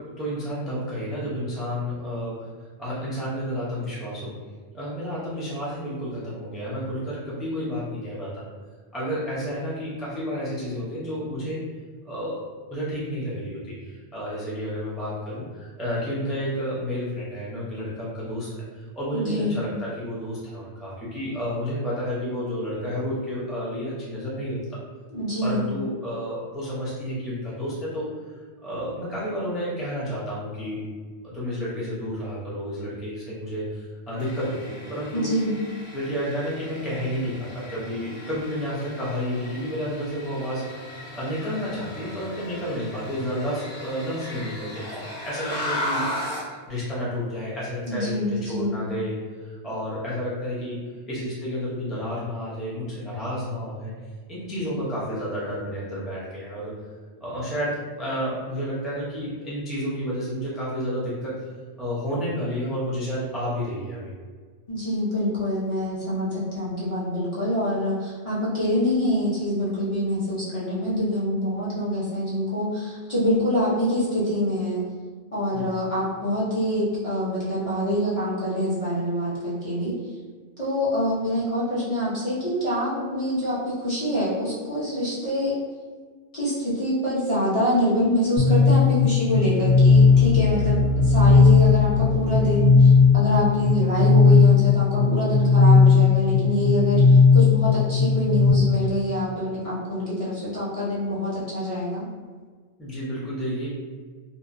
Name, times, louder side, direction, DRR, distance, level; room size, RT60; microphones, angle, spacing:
voice 1, 0.0-2.5 2.8-4.4 4.7-8.4 8.9-11.7 12.0-12.4 12.7-18.5 18.7-24.8 25.4-28.1 28.6-30.9 31.2-35.3 35.9-40.8 41.2-46.1 46.7-53.9 54.3-56.7 57.2-61.5 61.8-64.0 75.5-75.7 102.8-103.7, equal, ahead, -8 dB, 0.4 m, -31 dB
voice 2, 19.1-19.7 25.1-25.7 35.1-35.6 47.9-48.9 64.7-74.8 75.3-79.9 80.6-85.5 86.3-102.0, equal, 35° left, -10 dB, 0.7 m, -25 dB
sound 1, 34.2-46.5, left 1 dB, 60° left, 1.1 m, -36 dB
sound 2, 88.4-98.5, left 5 dB, 90° left, 1.2 m, -17 dB
2.7 x 2.4 x 2.5 m, 1.5 s
omnidirectional pair, 1.3 m